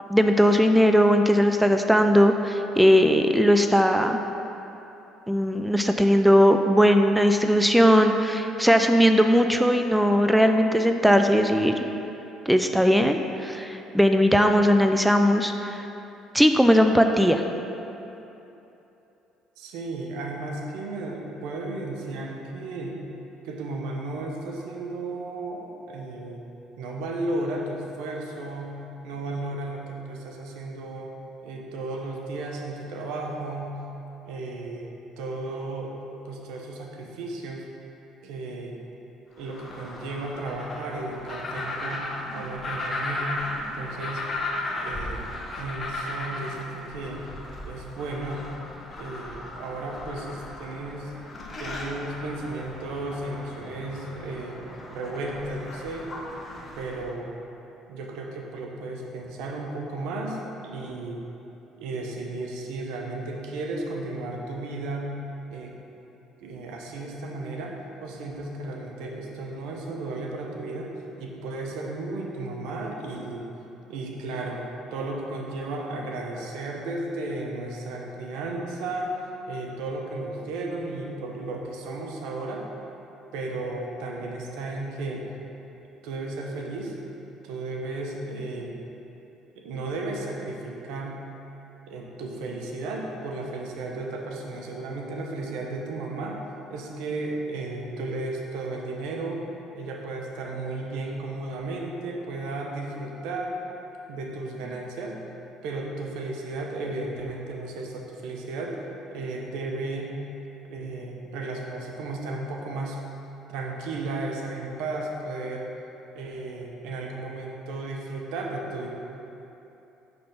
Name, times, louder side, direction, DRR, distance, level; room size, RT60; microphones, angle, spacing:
voice 1, 0.1-4.2 5.3-11.8 12.5-15.8 16.3-17.4, equal, 5° right, 5 dB, 0.3 m, -19 dB
voice 2, 19.6-23.0 23.4-26.4 26.8-28.8 29.0-31.1 31.4-33.7 34.2-34.9 35.2-35.9 36.2-37.7 38.2-38.8 39.4-42.1 42.3-43.4 43.7-44.4 44.8-45.2 45.5-47.2 47.7-48.5 49.0-51.1 51.6-54.6 54.9-56.1 56.7-57.3 57.9-61.2 61.8-65.1 65.5-65.7 66.4-70.9 71.2-73.5 73.9-74.6 74.9-79.2 79.5-82.7 83.3-85.3 86.0-87.0 87.4-88.8 89.5-91.2 91.9-96.4 96.7-99.4 99.7-103.6 104.1-105.2 105.6-108.8 109.1-110.2 110.7-113.0 113.5-115.7 116.1-118.9, right 2 dB, 80° right, 0 dB, 0.7 m, -34 dB
sound 1, 39.4-57.1, left 2 dB, 30° left, 1.0 m, -36 dB
5.8 x 3.4 x 5.3 m, 3.0 s
supercardioid pair, 75°, 0 cm